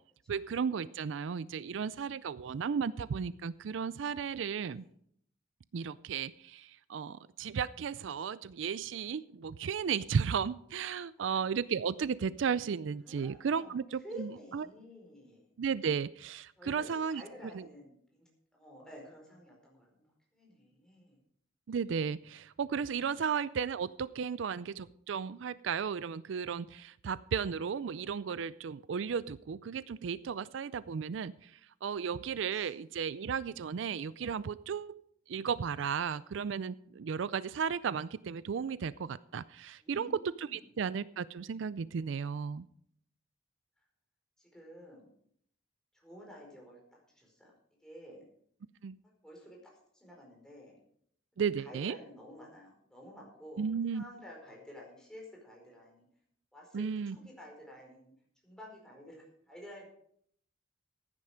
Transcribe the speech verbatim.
왜 그런 거 있잖아요. 이제 이런 사례가 워낙 많다 보니까 그런 사례를 이렇게 어 집약해서 좀 예시 뭐 Q&A처럼 어 이렇게 어떻게 대처할 수 있는지 그런 거를 쪼끔 할 네네. 그런 저희가 이제 상황이 있으면은 가이드라인은 민 어 예 그런 상황이었던 것 같 뭐 Q&A. 네네. 어 그래서 "이런 상황일 때는 어떻게 행동하는 게 적정할까요?" 이러면 그런 답변으로 뭐 이런 거를 좀 올려 두고 그게 좀 데이터가 쌓이다 보면은 "어 여기를 이제 일하기 전에 여기를 한번 쭉 읽어 봐라. 그러면은 여러 가지 사례가 많기 때문에 도움이 될 것 같다." 이런 것도 좀 음. 있지 않을까 좀 생각이 드네요. 지금 좋은 아이디어를 딱 주셨어요. 이게 음. 머릿속에 딱 스쳐 지나갔는데 네네. 가이드라인은 너무 많아요. 너무 많고 그 음. 상황별 가이드라인, CS 가이드라인, 왔을 때 음. 초기 가이드라인, 중반기 가이드라인, 가이드라인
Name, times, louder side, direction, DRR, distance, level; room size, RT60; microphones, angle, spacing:
voice 1, 0.3-4.8 5.7-14.7 15.6-17.2 17.5-17.7 21.7-35.0 35.3-40.1 40.4-42.7 48.8-49.0 51.4-52.0 53.6-54.0 56.7-57.2, right 6 dB, 70° right, 18 dB, 0.4 m, -34 dB
voice 2, 11.2-11.5 13.0-15.5 16.6-18.2 18.5-20.1 20.3-21.2 23.1-23.2 32.5-32.7 39.8-40.5 44.4-45.1 45.9-46.8 47.1-47.5 47.8-48.2 49.2-49.6 49.9-50.8 51.6-53.7 53.9-56.1 56.5-58.1 58.4-59.9, equal, 5° left, -2 dB, 4.7 m, -51 dB
15.0 x 9.7 x 5.1 m, 0.67 s
head